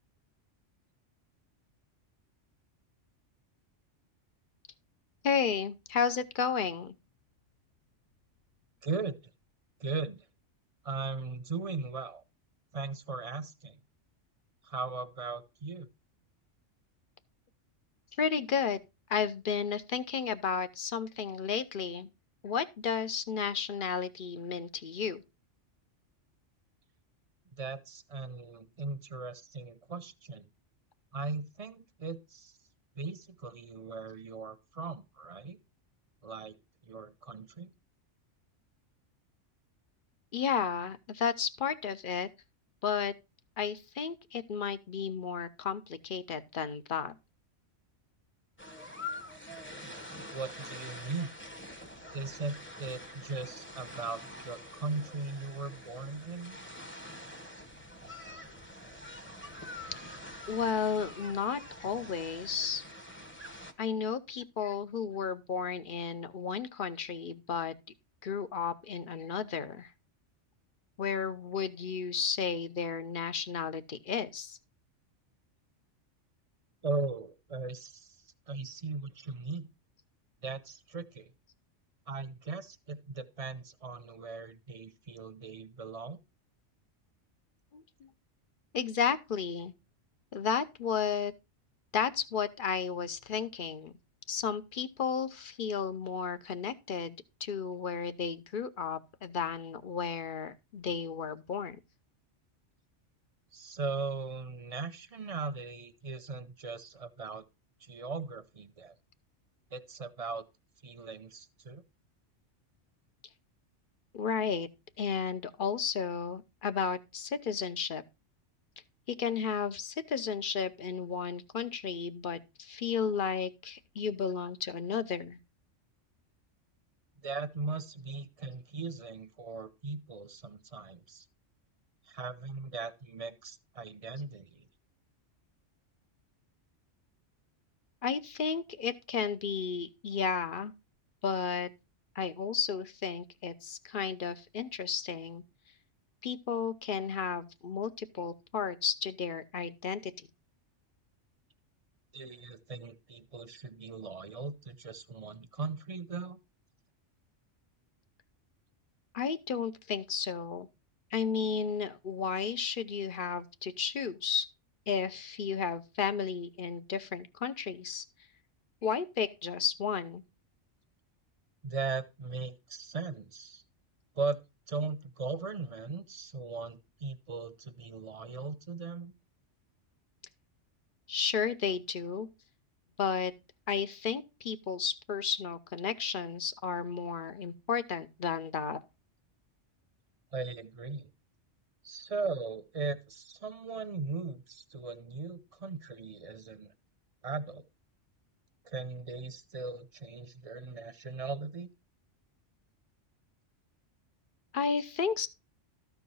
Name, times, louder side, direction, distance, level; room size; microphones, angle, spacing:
voice 1, 5.2-6.9 18.2-18.8 19.1-22.1 22.4-25.2 40.3-42.3 42.8-43.1 43.6-47.2 60.5-62.8 63.8-67.7 68.2-69.9 71.0-74.6 87.7-88.1 88.7-89.7 90.3-91.3 91.9-93.9 94.3-101.8 114.1-114.7 115.0-118.0 119.1-125.4 138.0-140.7 141.2-141.7 142.2-145.4 146.2-150.1 159.1-160.7 161.1-164.5 164.9-168.0 168.8-170.2 181.1-182.3 183.0-183.3 183.7-188.8 204.5-205.3, left 6 dB, 50° left, 0.9 m, -33 dB
voice 2, 8.8-9.2 9.8-10.3 10.8-12.2 12.7-13.8 14.6-15.9 27.6-30.5 31.1-32.6 33.0-35.6 36.2-36.6 36.8-37.7 50.3-51.3 52.1-56.6 76.8-78.2 78.5-79.7 80.4-81.3 82.1-86.2 103.5-107.4 107.8-108.9 109.7-110.5 110.8-111.8 127.2-131.3 132.1-134.7 152.1-156.4 171.6-173.6 174.1-174.4 174.7-179.1 190.3-191.1 191.8-196.7 197.2-197.6 198.6-201.7, right 4 dB, 35° right, 0.8 m, -38 dB
sound 1, 48.6-63.7, left 1 dB, 10° left, 0.9 m, -46 dB
13.5 x 4.7 x 5.5 m
omnidirectional pair, 1.2 m